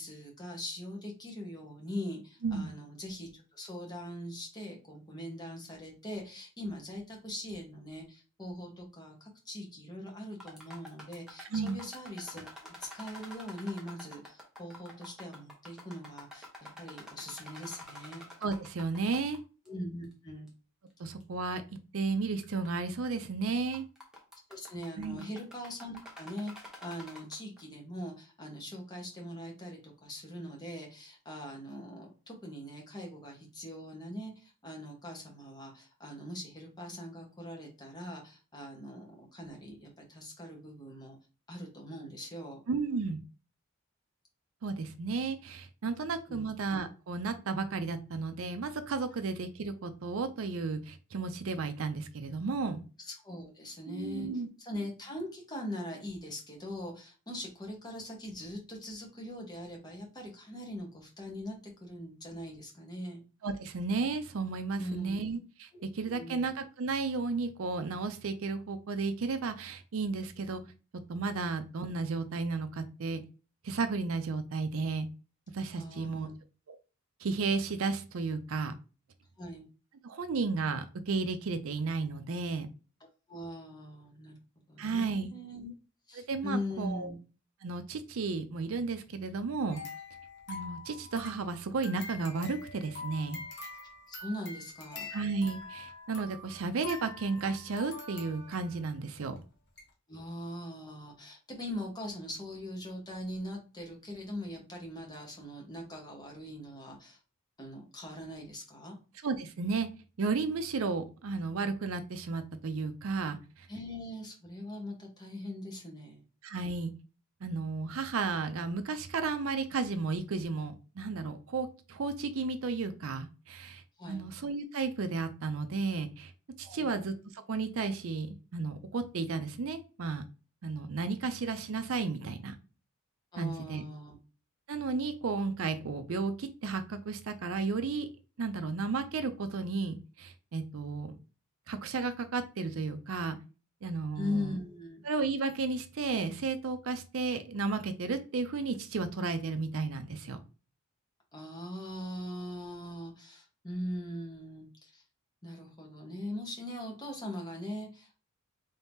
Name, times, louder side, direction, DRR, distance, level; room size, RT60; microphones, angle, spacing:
voice 1, 0.0-18.2 19.7-20.5 24.5-26.5 26.8-41.2 41.5-42.6 46.3-46.5 53.0-54.3 54.6-63.2 64.8-65.1 65.7-66.5 75.7-76.4 79.4-79.7 83.0-84.3 84.7-85.7 86.1-87.2 94.1-95.1 100.1-107.2 107.6-109.0 113.7-116.2 124.0-124.3 126.6-126.9 133.3-134.2 144.2-145.0 151.3-155.0 155.4-158.2, left 1 dB, 20° left, 0 dB, 1.1 m, -41 dB
sound 1, 10.3-19.4 19.6-19.7 20.5-20.6 21.2-21.3 22.4-22.7 23.0-23.3 23.5-27.6, left 1 dB, 5° right, 0.8 m, -49 dB
voice 2, 18.4-19.4 21.0-21.6 21.9-23.9 25.0-25.3 42.7-43.2 44.6-52.8 53.9-54.5 63.4-70.6 71.1-73.2 73.6-75.1 75.5-76.3 76.7-76.8 77.2-78.7 80.0-82.7 84.8-85.3 86.3-87.1 87.6-89.8 90.5-93.4 95.1-99.4 109.2-109.9 110.2-113.7 116.4-116.9 117.4-123.8 124.1-126.3 126.6-130.2 130.6-132.6 133.4-133.8 134.7-138.1 138.4-141.2 141.7-143.4 143.8-144.6 145.0-150.4, right 4 dB, 70° right, 9 dB, 0.5 m, -33 dB
sound 2, 89.7-98.9 99.4-99.5 99.8-99.9, left 3 dB, 50° left, 1.1 m, -45 dB
3.6 x 2.8 x 3.5 m, 0.33 s
head